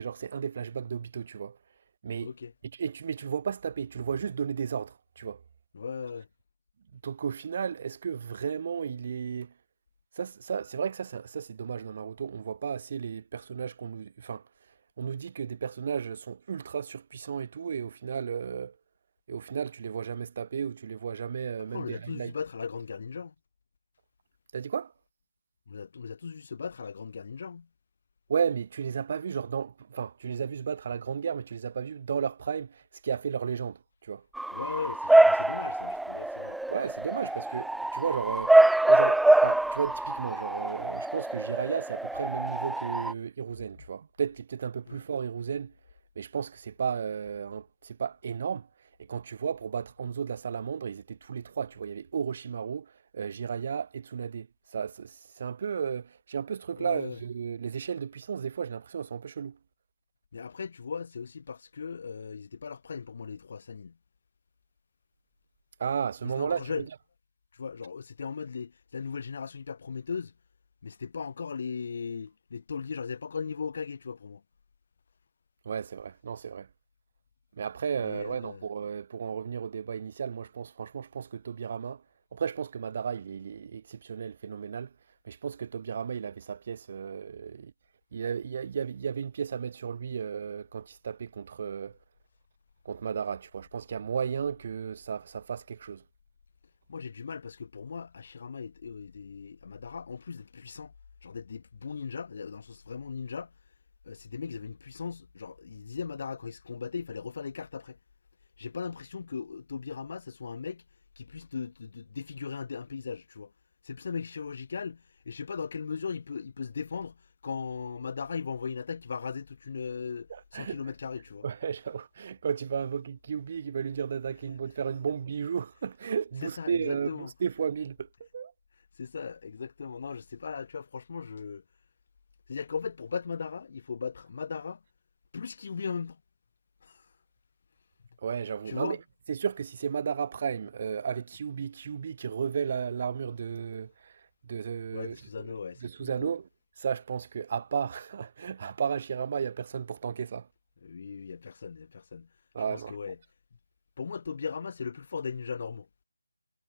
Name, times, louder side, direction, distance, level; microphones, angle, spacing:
voice 1, 0.0-1.6 2.0-2.3 2.8-5.4 6.9-9.5 10.1-14.4 15.0-18.8 19.3-22.3 24.5-24.9 28.3-34.2 36.7-38.6 38.9-45.7 46.2-48.7 49.0-59.6 65.8-66.9 75.6-76.7 77.6-82.0 82.3-84.9 85.2-87.7 88.1-92.0 92.8-96.0 120.3-120.8 121.4-128.5 138.2-139.0 139.3-145.2 145.8-146.5 146.8-150.5 152.5-153.0, right 7 dB, 35° right, 1.2 m, -33 dB
voice 2, 2.2-2.5 5.7-6.3 21.7-23.3 25.7-27.7 34.5-36.6 44.9-45.0 56.8-57.2 60.3-64.0 66.2-66.9 67.5-70.3 70.8-74.4 78.0-78.6 96.9-100.9 101.2-103.5 104.1-108.0 108.6-110.8 111.2-113.5 113.8-117.2 117.4-121.5 126.4-127.3 129.0-131.6 132.5-134.8 135.3-136.2 136.8-137.0 138.7-139.0 144.9-146.3 150.8-152.3 152.7-153.2 154.0-155.9, left 5 dB, 40° left, 3.6 m, -38 dB
Bark / Motor vehicle (road) / Siren, 34.4-43.1, right 2 dB, ahead, 0.4 m, -24 dB
figure-of-eight pair, 155°, 0 cm